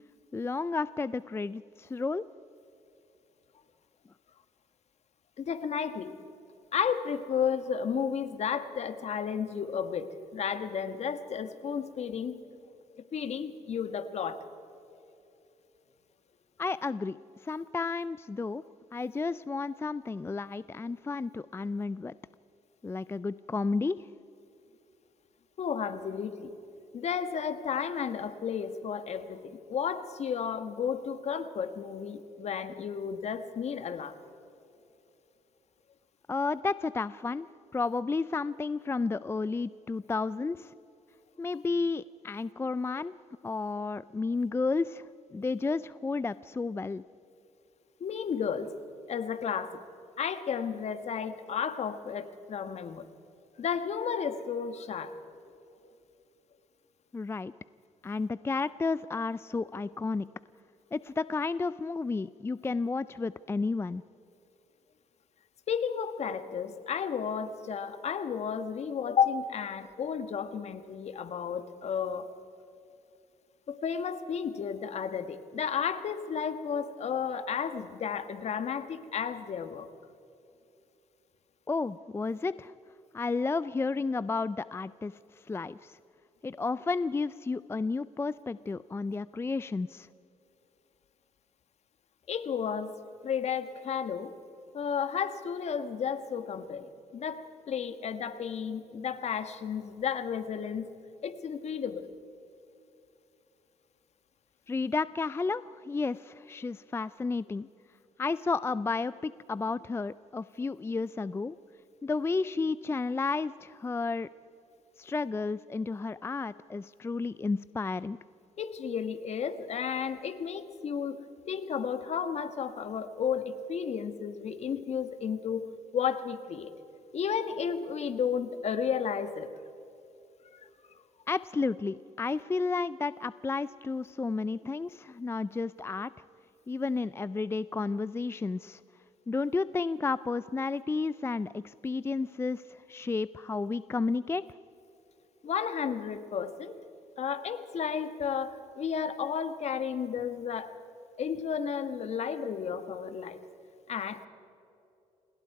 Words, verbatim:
long after the credits roll? Definitely. I prefer movies that uh, challenge you a bit rather than just uh, spoon feeding, feeding you the plot. I agree. Sometimes, though, I just want something light and fun to unwind with, like a good comedy. Oh, absolutely. There's a time and a place for everything. What's your go to comfort movie when you just need a laugh? Uh, that's a tough one. Probably something from the early two thousands. Maybe Anchorman or Mean Girls. They just hold up so well. Mean Girls is a classic. I can recite half of it from memory. The humor is so sharp. Right. And the characters are so iconic. It's the kind of movie you can watch with anyone. Speaking of characters, I watched, uh, I was rewatching an old documentary about uh, a famous painter the other day. The artist's life was uh, as da- dramatic as their work. Oh, was it? I love hearing about the artists' lives. It often gives you a new perspective on their creations. It was Frida Kahlo. Uh, her story is just so compelling. The play, uh, the pain, the passions, the resilience. It's incredible. Frida Kahlo? Yes, she's fascinating. I saw a biopic about her a few years ago. The way she channelized her struggles into her art is truly inspiring. It really is, and it makes you think about how much of our own experiences we infuse into what we create, even if we don't uh, realize it. Absolutely. I feel like that applies to so many things, not just art, even in everyday conversations. Don't you think our personalities and experiences shape how we communicate? one hundred percent. Uh, it's like uh, we are all carrying this uh, internal library of our lives, and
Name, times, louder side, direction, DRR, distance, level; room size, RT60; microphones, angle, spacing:
voice 1, 0.3-2.2 16.6-17.2 17.4-18.6 18.9-22.1 22.8-24.1 36.3-37.5 37.7-40.7 41.4-43.1 43.4-47.0 57.1-57.5 58.0-60.3 60.9-64.0 81.7-82.7 83.1-86.0 86.4-90.1 104.7-107.7 108.2-111.6 112.0-114.3 115.0-118.2 131.3-136.1 136.7-138.8 139.3-144.4, left 4 dB, 20° left, 17 dB, 0.4 m, -32 dB
voice 2, 5.4-6.2 6.7-12.3 13.1-14.4 25.6-26.5 26.9-34.2 48.0-48.7 49.1-49.8 50.2-53.1 53.6-55.1 65.7-72.3 73.7-79.9 92.3-92.9 93.2-94.3 94.7-100.9 101.2-102.1 118.6-121.2 121.5-125.6 125.9-126.7 127.1-129.5 145.4-146.7 147.2-150.7 151.2-153.4 153.9-154.3, left 7 dB, 55° left, 11 dB, 1.4 m, -32 dB
28.5 x 20.5 x 4.8 m, 2.9 s
cardioid pair, 85°, 13 cm